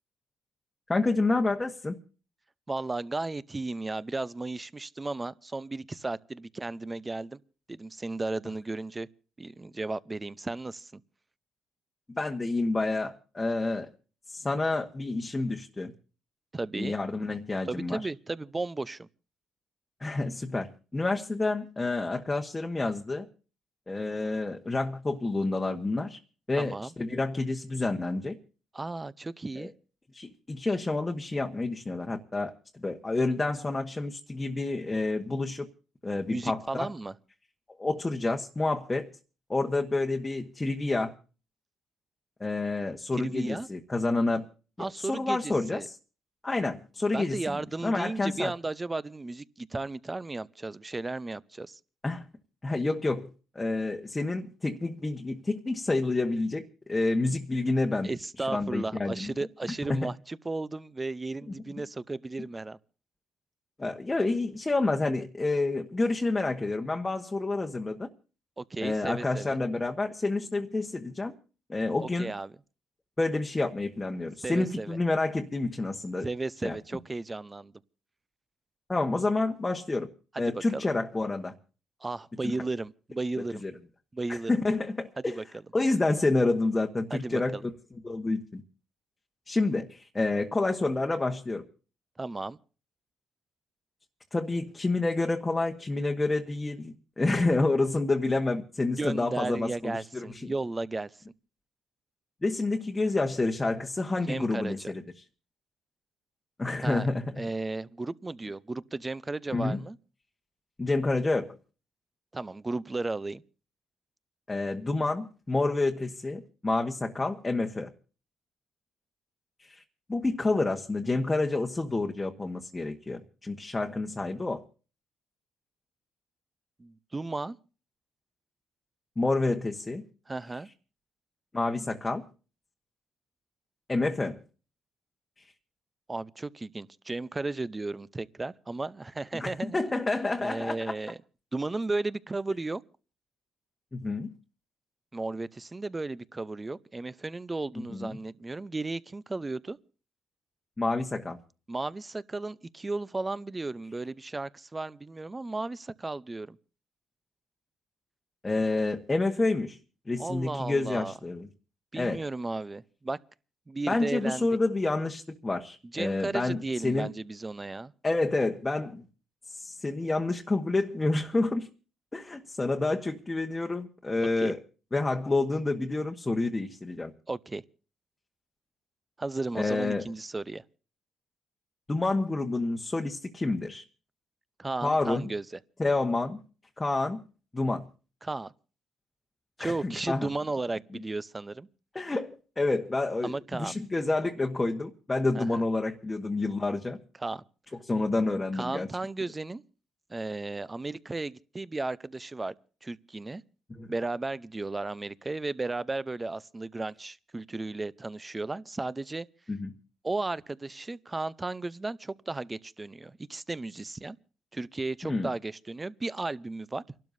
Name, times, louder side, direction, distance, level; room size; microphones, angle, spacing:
voice 1, 0.9-2.0 12.1-13.9 14.3-15.9 16.7-18.0 20.0-23.3 23.9-26.2 26.5-28.3 29.6-29.7 30.1-35.7 36.0-36.9 37.8-39.1 39.5-41.1 42.4-44.4 44.8-45.9 46.4-48.5 52.0-52.3 52.6-53.3 53.5-58.1 58.5-59.3 59.9-60.1 61.5-61.6 63.8-68.1 68.8-71.3 71.7-72.3 73.2-76.3 76.6-76.8 78.9-80.1 80.4-81.5 82.4-82.5 83.6-83.7 84.3-85.4 85.7-87.6 88.0-88.6 89.5-91.6 94.3-100.5 102.4-105.0 106.6-107.2 109.5-109.8 110.8-111.6 114.5-117.9 119.6-119.8 120.1-124.6 129.2-130.0 131.5-132.2 133.9-134.4 139.4-140.9 143.9-144.3 147.7-148.2 150.8-151.4 158.4-159.8 160.1-161.5 161.9-162.2 163.9-167.1 168.0-169.1 169.5-171.7 172.1-174.6 174.9-177.1 179.5-180.1 181.9-183.8 184.8-185.3 185.8-186.4 186.8-187.2 187.5-187.8 189.6-190.3 191.9-197.0 197.8-198.9 203.8-203.9 209.5-209.7 215.0-215.3, left 2 dB, 20° left, 1.2 m, -29 dB
voice 2, 2.7-7.4 7.7-9.1 9.4-11.0 16.5-17.0 17.7-19.1 26.6-26.9 28.7-29.7 36.3-37.1 43.1-43.7 44.8-45.9 47.1-51.8 58.0-62.8 68.6-69.6 72.0-72.5 74.4-75.0 76.2-77.7 80.4-80.8 82.0-83.6 84.1-84.5 85.3-85.4 87.1-87.6 92.2-92.6 99.0-101.1 104.3-104.9 106.8-107.1 107.4-110.0 112.3-113.4 126.8-127.6 130.3-130.7 136.1-139.8 140.4-141.2 141.5-142.8 145.1-149.8 151.7-156.6 160.2-161.1 161.9-163.2 163.7-164.5 165.9-167.9 174.4-174.5 177.3-177.6 179.2-180.6 184.6-185.4 188.2-188.5 189.6-191.7 193.2-193.7 195.3-195.6 197.2-197.4 198.5-199.6 200.1-202.5 202.8-203.4 203.9-209.3 210.0-214.2 214.5-216.8, right 3 dB, 20° right, 0.6 m, -34 dB
29.5 x 12.0 x 2.7 m
cardioid pair, 90°, 0 cm